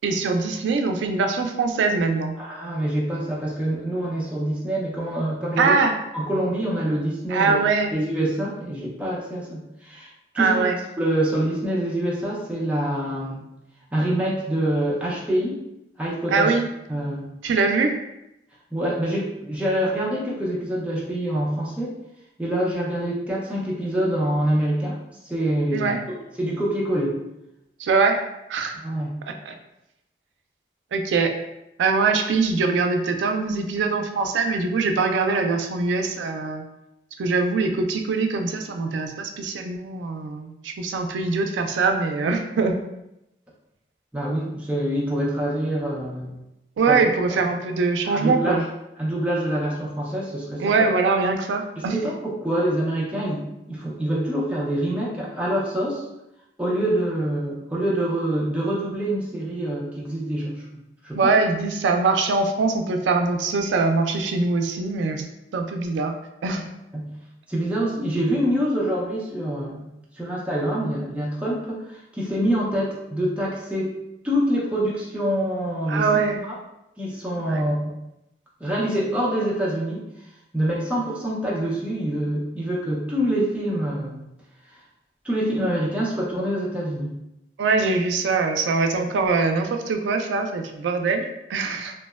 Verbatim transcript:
Et sur Disney, ils ont fait une version française maintenant. Ah, mais j'ai pas ça parce que nous on est sur Disney, mais comme, euh, comme j'habite Ah! en Colombie, on a le Disney Ah de- ouais, des U S A et j'ai pas accès à ça. ah Toujours ouais. sur le, sur le Disney des U S A, c'est la, un remake de H P I, High Ah Potash. oui, euh, tu l'as vu? ouais, mais j'ai j'ai regardé quelques épisodes de H P I en français et là j'ai regardé quatre cinq épisodes en américain. C'est du, Ouais, co- c'est du copier-coller. c'est vrai. Ouais. Ok. Ouais, moi, H P I, j'ai dû regarder peut-être un ou deux épisodes en français, mais du coup, j'ai pas regardé la version U S. euh, parce que j'avoue, les copier-coller comme ça, ça m'intéresse pas spécialement. euh, je trouve ça un peu idiot de faire ça, mais euh, Bah oui, c'est- il pourrait traduire, euh, ouais, il traduire pourrait faire un peu de un changement, quoi. doublage, un doublage de la version française, ce serait Ouais, sympa. voilà, rien que ça. Je sais pas pourquoi les Américains, ils, ils font, ils veulent toujours faire des remakes à, à leur sauce au lieu de, au lieu de, re- de redoubler une série euh, qui existe déjà. Je, je Ouais, comprends. ils se disent ça a marché en France, on peut faire à notre sauce, ça va marcher chez nous aussi, mais c'est un peu bizarre. C'est bizarre aussi. J'ai vu une news aujourd'hui sur, euh, sur Instagram. Il y a, il y a Trump qui s'est mis en tête de taxer toutes les productions de Ah ouais, cinéma qui ouais. sont réalisées hors des États-Unis, de mettre cent pour cent de taxes dessus. Il veut, il veut que tous les films, euh, tous les films américains soient tournés aux États-Unis. Ouais, j'ai vu ça, ça va être encore euh, n'importe quoi, ça, ça va être le bordel.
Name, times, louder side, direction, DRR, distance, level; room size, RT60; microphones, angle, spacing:
voice 1, 0.0-2.3 5.6-6.0 7.3-7.9 10.4-10.8 16.3-16.7 17.4-18.0 25.7-26.0 27.8-28.8 29.3-29.5 30.9-31.3 31.8-36.6 37.2-42.8 46.8-48.6 50.6-52.0 61.1-65.3 65.5-66.1 66.4-66.7 75.9-76.4 77.4-77.6 87.6-91.9, right 4 dB, 90° right, 5 dB, 0.3 m, -23 dB
voice 2, 2.4-5.8 6.1-7.6 7.9-10.1 10.3-10.7 11.0-13.4 13.9-15.6 16.0-16.5 16.9-17.3 18.7-21.9 22.4-25.0 25.2-26.0 26.4-27.2 28.8-29.2 44.1-46.4 46.9-47.0 48.0-48.6 49.0-50.8 51.9-56.0 56.6-61.2 66.9-67.1 67.5-69.9 70.1-73.9 74.2-76.1 76.5-76.6 77.0-77.9 78.6-80.0 80.5-84.2 85.2-87.1, right 1 dB, 5° right, -5 dB, 0.4 m, -25 dB
2.7 x 2.1 x 2.2 m, 0.87 s
head